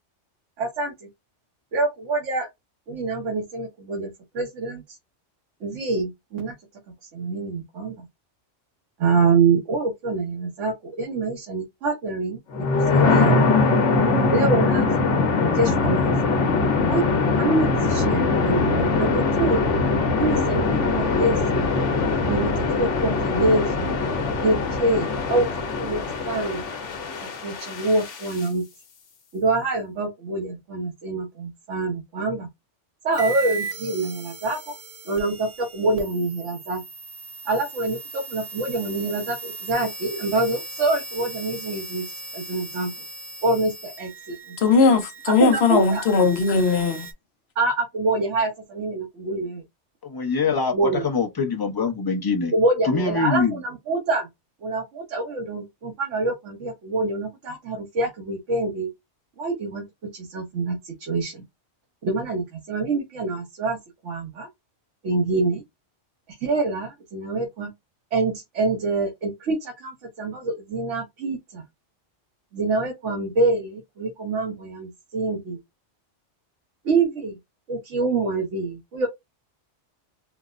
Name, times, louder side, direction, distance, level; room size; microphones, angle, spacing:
voice 1, 0.6-1.1 1.7-2.5 2.9-5.0 5.6-6.5 7.1-8.1 9.0-12.6 12.9-13.5 14.3-15.1 15.5-16.2 16.8-17.0 17.4-19.6 20.2-21.7 22.2-23.9 24.4-25.5 25.8-26.6 27.2-28.6 29.3-32.5 33.0-34.7 35.1-36.8 37.4-42.9 43.4-44.6 45.3-46.0 47.6-49.6 50.7-51.1 52.5-54.3 54.6-58.9 59.4-61.4 62.0-63.8 64.0-64.5 65.0-65.6 66.4-67.7 68.1-71.6 72.5-75.6 76.8-77.4 77.7-79.1, right 3 dB, 85° right, 1.3 m, -26 dB
sound 1, 12.5-28.4, left 3 dB, 85° left, 1.2 m, -22 dB
sound 2, 33.1-47.1, right 3 dB, 40° right, 0.7 m, -38 dB
voice 2, 44.6-47.1, left 4 dB, 65° left, 0.9 m, -19 dB
voice 3, 50.0-52.5 52.8-53.6, left 4 dB, 25° left, 0.6 m, -24 dB
4.6 x 2.0 x 2.4 m
omnidirectional pair, 1.2 m